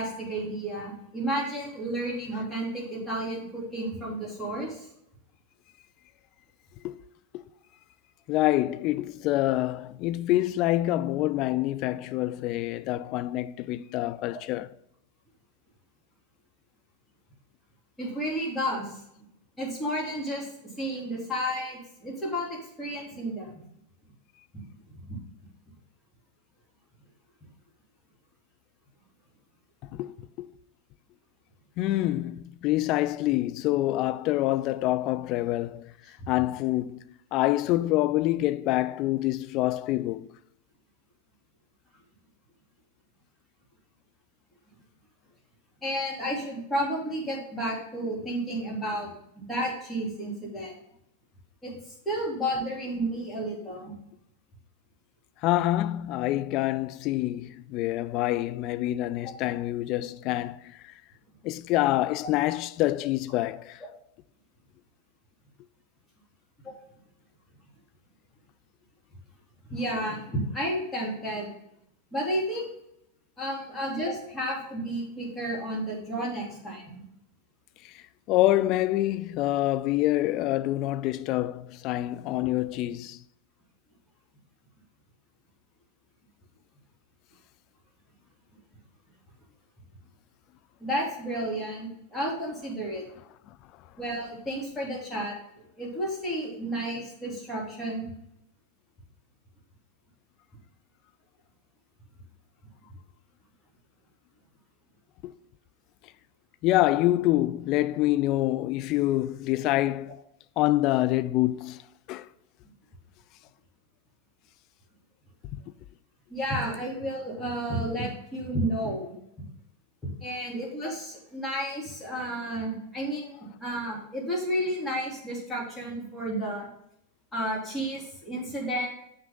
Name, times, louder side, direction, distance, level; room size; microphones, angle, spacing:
voice 1, 0.0-4.9 18.0-19.2 19.6-23.6 24.9-25.2 36.2-36.3 45.8-50.8 51.6-53.9 63.8-63.9 69.7-71.5 72.1-72.7 73.4-77.0 90.8-93.0 94.0-98.1 116.3-119.1 120.2-126.7 127.3-128.9, right 1 dB, 10° left, 3.1 m, -32 dB
voice 2, 8.3-14.7 29.9-30.5 31.8-40.3 55.4-60.9 61.4-63.8 77.8-83.2 94.0-94.1 94.7-94.8 105.2-105.3 106.6-110.2 110.6-111.8 112.1-112.3 115.5-115.6, left 16 dB, 40° left, 0.3 m, -26 dB
7.4 x 6.3 x 3.8 m
figure-of-eight pair, 90°, 0 cm